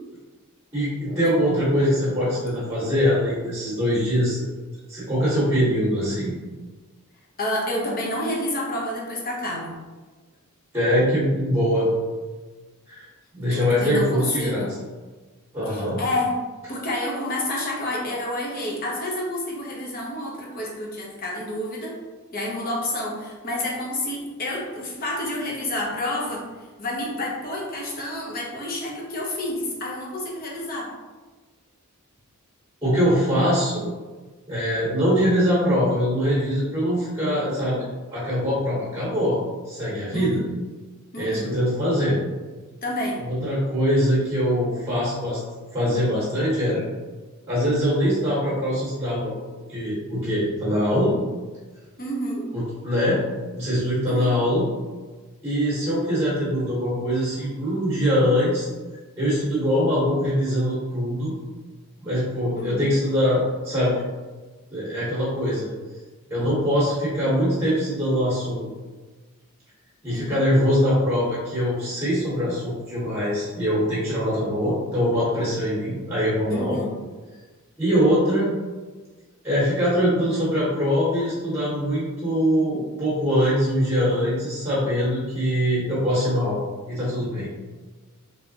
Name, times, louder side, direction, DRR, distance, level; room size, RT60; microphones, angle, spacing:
voice 1, 0.7-4.4 4.9-6.3 10.7-11.9 12.9-13.0 13.3-14.7 15.5-16.0 32.8-33.8 34.5-39.4 39.6-40.4 41.2-42.2 43.2-45.4 45.7-46.8 47.5-49.3 49.7-51.1 52.5-53.2 53.5-54.7 55.4-58.7 59.2-61.3 62.0-64.0 64.7-65.7 66.3-68.6 70.0-76.8 77.8-78.5 79.4-86.6 86.9-87.5, equal, 10° right, -9 dB, 1.0 m, -23 dB
voice 2, 7.4-9.7 13.5-14.7 15.7-16.3 16.7-22.0 22.3-26.4 26.8-30.9 40.1-40.4 41.1-41.5 42.8-43.2 52.0-52.5 54.1-54.3 62.6-62.8 70.1-70.4 76.5-77.0, left 1 dB, 40° left, -2 dB, 0.7 m, -29 dB
3.3 x 2.7 x 2.8 m, 1.3 s
head